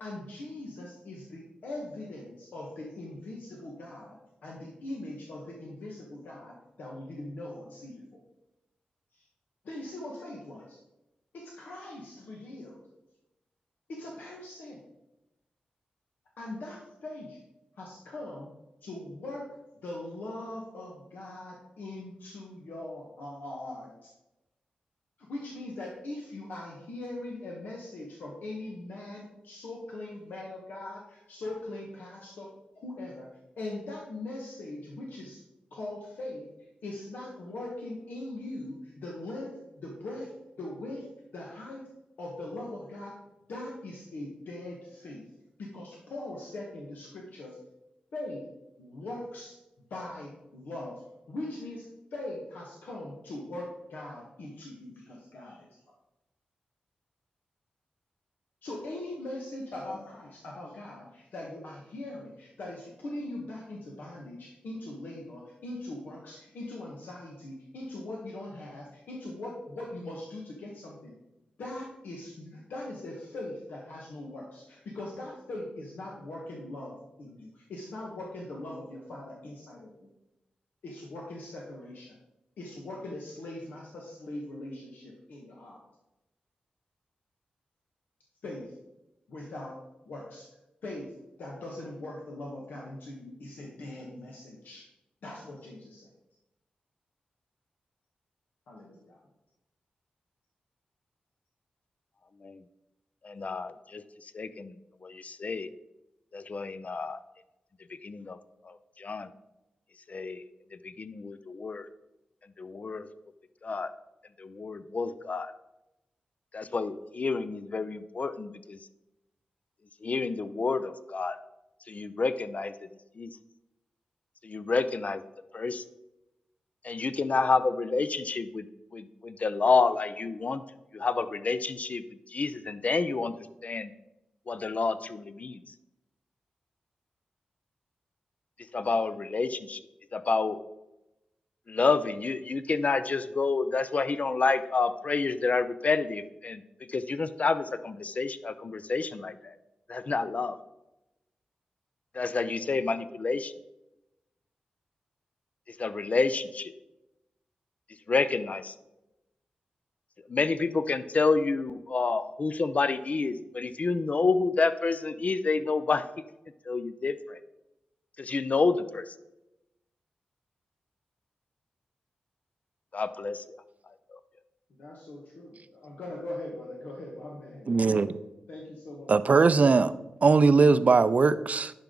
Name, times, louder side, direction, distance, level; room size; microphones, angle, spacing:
voice 1, 0.0-4.2 4.4-8.2 9.1-9.2 9.6-10.8 11.3-12.8 13.9-14.8 16.4-17.4 17.8-18.5 18.8-19.5 19.8-24.1 25.3-32.5 32.7-33.3 33.6-35.4 35.7-40.3 40.6-41.1 41.3-41.9 42.2-43.2 43.5-45.3 45.6-47.6 48.1-48.4 48.8-49.6 49.9-51.0 51.3-51.9 52.1-55.9 58.6-71.1 71.6-80.1 80.8-82.1 82.6-85.8 88.4-88.7 89.3-89.8 90.0-90.6 90.8-91.1 91.4-94.9 95.2-96.1 98.7-99.2 174.8-177.8 178.0-179.4, left 1 dB, 85° left, 1.4 m, -41 dB
voice 2, 103.2-104.8 105.0-105.7 106.3-107.2 108.0-108.4 108.6-109.3 110.1-110.4 110.7-111.9 112.6-113.1 113.6-113.9 114.4-115.5 116.5-118.8 120.0-121.4 121.9-122.7 123.2-123.3 124.4-125.2 125.5-125.8 126.8-130.6 130.9-133.3 133.6-133.9 134.5-135.6 138.7-139.8 140.1-140.6 141.7-149.5 149.9-150.6 152.1-153.5 155.7-156.7 158.1-158.7 160.3-166.0 166.7-167.4 168.2-169.2 172.9-173.4 174.1-174.2, left 4 dB, 50° left, 0.6 m, -29 dB
voice 3, 177.7-178.2 179.1-179.9 180.2-181.7, right 4 dB, 50° right, 0.5 m, -20 dB
10.5 x 5.8 x 3.9 m
cardioid pair, 55°, 3 cm